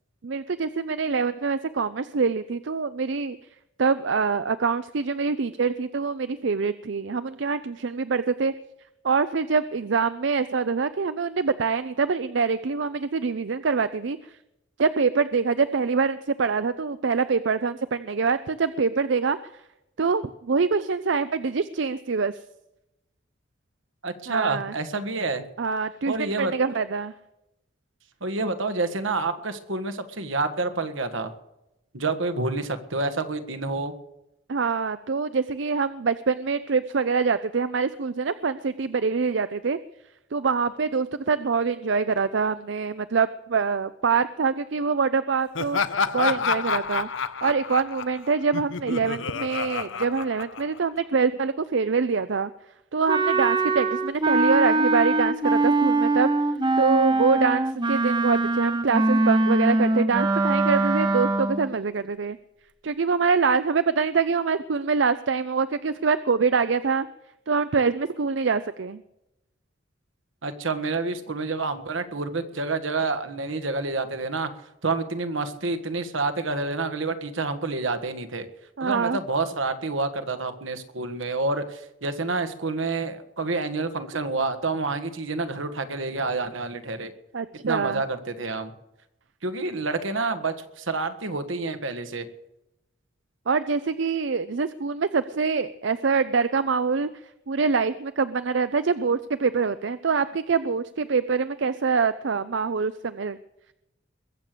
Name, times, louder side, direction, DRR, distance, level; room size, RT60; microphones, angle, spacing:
voice 1, 0.2-3.4 3.8-8.5 9.0-14.2 14.8-19.4 20.0-22.3 24.3-24.7 25.6-27.1 34.5-39.8 40.3-45.8 46.1-47.1 47.4-52.5 52.9-56.3 56.8-62.4 62.8-67.1 67.5-69.0 78.8-79.2 87.3-88.0 93.5-97.1 97.5-103.4, right 5 dB, 65° right, 14 dB, 0.5 m, -25 dB
voice 2, 24.0-25.4 26.1-26.8 28.2-31.3 31.9-33.9 70.4-74.5 74.8-78.5 78.8-87.1 87.6-88.7 89.4-92.3, right 3 dB, 85° right, 9 dB, 1.6 m, -28 dB
Laughter, 45.5-51.0, left 5 dB, 75° left, 0.7 m, -29 dB
Wind instrument woodwind instrument, 53.1-61.7, right 2 dB, 25° right, 0.8 m, -22 dB
21.5 x 7.7 x 6.8 m, 0.88 s
head